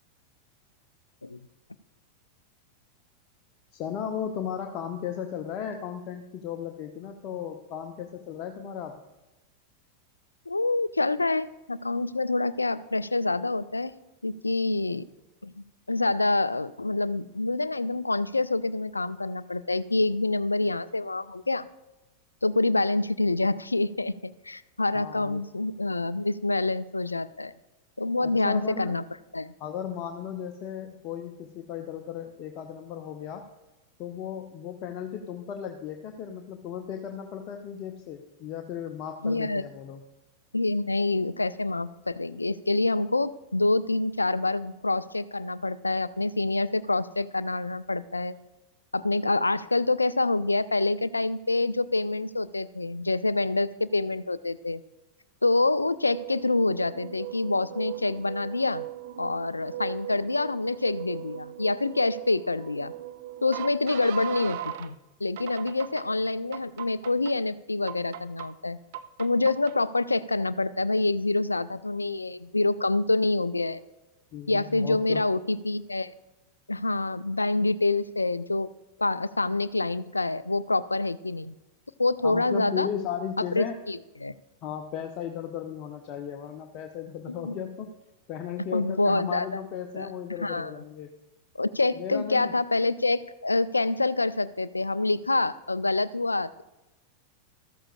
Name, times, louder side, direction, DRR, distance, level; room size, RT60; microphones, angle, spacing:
voice 1, 3.7-9.0 24.9-25.4 28.2-28.9 29.6-33.5 34.0-40.0 74.3-75.2 82.2-83.8 84.6-87.9 88.3-91.1 92.0-92.5, left 8 dB, 40° left, 4 dB, 0.7 m, -36 dB
voice 2, 10.5-13.9 14.2-15.1 15.4-21.7 22.4-27.5 28.0-29.0 29.3-29.5 39.2-39.6 40.5-48.3 48.9-54.8 55.4-58.9 59.2-62.9 63.4-68.8 69.2-73.8 74.5-76.1 76.7-78.7 79.0-81.6 82.0-82.9 83.5-84.3 87.4-87.6 88.7-89.6 90.0-90.1 90.4-90.7 91.6-96.6, left 2 dB, 80° left, 17 dB, 0.3 m, -26 dB
sound 1, 55.9-64.9 65.4-66.0 66.5-67.3 67.9-68.5 68.9-69.7, right 13 dB, 55° right, 0.5 m, -39 dB
14.0 x 13.5 x 2.4 m, 1.0 s
figure-of-eight pair, 90°, 0 cm